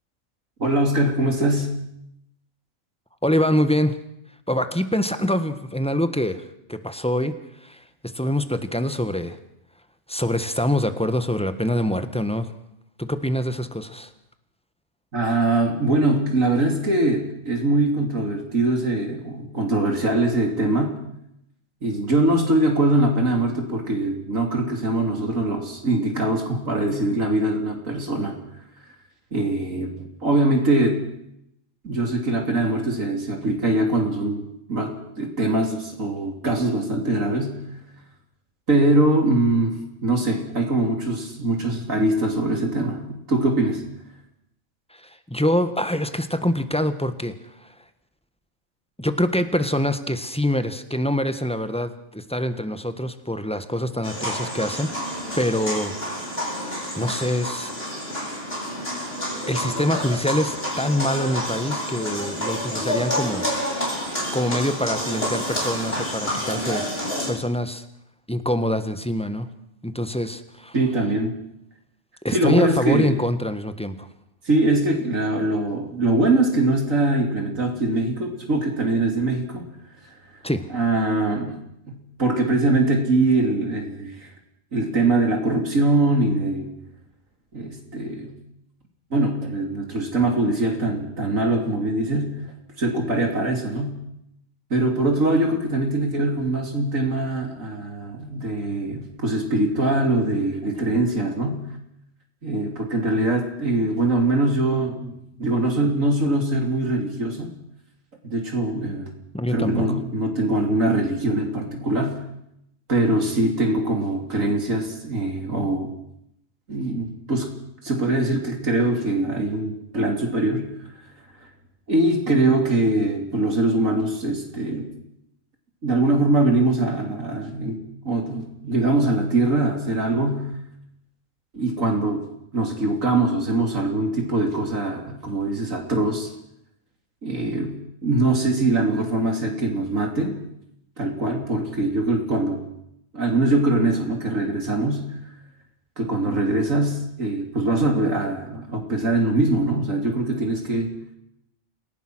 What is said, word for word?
Hola Oscar, ¿cómo estás? Hola Iván, muy bien. Papá, aquí pensando en algo que, que pasó hoy, estuvimos platicando sobre, sobre si estábamos de acuerdo sobre la pena de muerte o no. ¿Tú qué opinas de esas cosas? Ah, bueno, la verdad es que es muy controvertido ese, controversial ese tema. Y yo no estoy de acuerdo en la pena de muerte porque no creo que seamos nosotros los indicados como para decidir la vida de una persona. Eh, obviamente, yo sé que la pena de muerte se, se aplica ya cuando son ba- temas o casos bastante graves, pero mm, no sé, hay como muchos, muchas aristas sobre ese tema. ¿Tú qué opinas? Yo, ay, es que está complicado porque yo creo que hay personas que sí merecen, que no merecen la verdad estar entre nosotros por las cosas tan atroces que hacen, pero no sé, es, el sistema judicial es tan malo en mi país que lo utilizarían como como medio para silenciar personas o para quitarse personas incómodas de encima, ¿no? Entonces, Sí, también. Sí, lo estoy bueno a es favor y en que, contra al mismo tiempo. sí, es que la- lo, lo bueno es que no está implementado aquí en México, supongo que también eres de México. Sí, Ah, porque precisamente aquí el, el- el tema de la corrupción y de, este, bueno, de nuestro sistema judicial tan, tan malo como bien dices, pues, se ocuparía para eso, ¿no? Pero por otro lado, yo creo que también tiene que ver con más un tema ah, de, pues, espiritual o de, de creencias, ¿no? Eh, porque en realidad, eh, bueno, al menos yo, digo, no, soy- no suelo ser muy religioso. De hecho, eh, no, yo creo que no, tampoco. no tengo alguna religión en particular, pero sí tengo como creencias eh, o, mm, pues se podría decir que creo que hay un plan superior y creo que pues, los seres humanos, este, de alguna forma venimos a, a- a- en- o llegamos a la Tierra a hacer algo y cuando nos equivocamos o hacemos algún tipo de cosa, como dices, atroz, eh, no sé si la mejor forma sea que nos maten, tal cual, porque yo creo que cuando, al menos yo creo en eso, ¿no? Que regresamos, que cuando regresas, eh, pues vas a, a, a empezar en lo mismo, ¿no? O sea, yo creo que tienes que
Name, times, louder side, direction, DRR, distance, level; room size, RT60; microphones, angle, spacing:
voice 1, 0.6-1.7 15.1-20.9 21.8-28.4 29.3-31.0 31.8-37.6 38.7-43.8 70.7-71.3 72.3-73.2 74.5-79.6 80.7-81.6 81.9-84.3 84.7-86.7 87.5-88.3 89.1-92.4 92.8-93.9 94.7-101.6 102.4-107.5 108.2-109.1 109.5-112.2 112.9-115.9 116.7-117.5 117.8-120.7 121.9-124.9 125.8-127.8 128.1-130.5 131.5-132.3 132.5-136.3 137.2-140.3 141.0-142.6 143.1-145.0 146.0-150.9, right 2 dB, 85° right, 3 dB, 3.6 m, -22 dB
voice 2, 3.2-4.0 4.5-6.4 6.7-7.3 7.6-7.8 8.1-9.4 10.1-12.5 13.0-14.1 44.9-47.3 47.6-47.7 49.0-54.9 55.4-55.9 56.3-57.7 59.5-63.5 64.3-66.8 67.3-67.8 68.3-69.5 69.8-70.7 72.2-74.1 80.4-80.7 109.3-109.8, left 1 dB, 5° left, 10 dB, 1.5 m, -25 dB
sound 1, 54.0-67.3, equal, 50° left, 8.2 m, -29 dB
28.0 x 18.0 x 6.3 m, 0.78 s
omnidirectional pair, 1.3 m